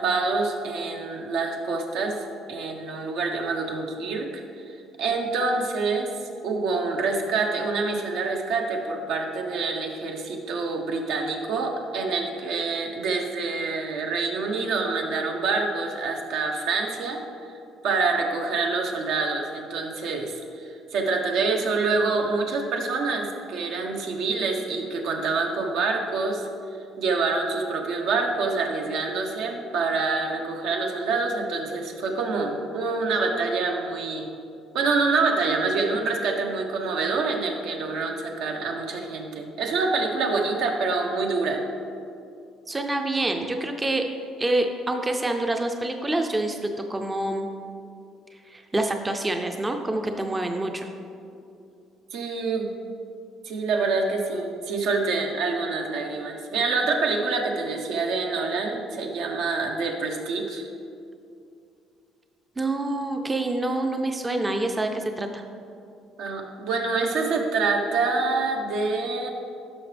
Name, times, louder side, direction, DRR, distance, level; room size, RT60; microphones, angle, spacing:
voice 1, 0.0-2.2 2.5-4.4 5.0-6.1 6.4-17.2 17.8-26.5 27.0-34.3 34.7-41.6 52.1-52.7 53.4-60.6 66.2-69.3, right 4 dB, 75° right, 2 dB, 1.0 m, -26 dB
voice 2, 42.7-44.0 44.4-47.5 48.5-50.9 62.6-65.4, right 2 dB, 15° right, 4 dB, 0.5 m, -27 dB
11.0 x 5.7 x 3.4 m, 2.5 s
cardioid pair, 110°, 0 cm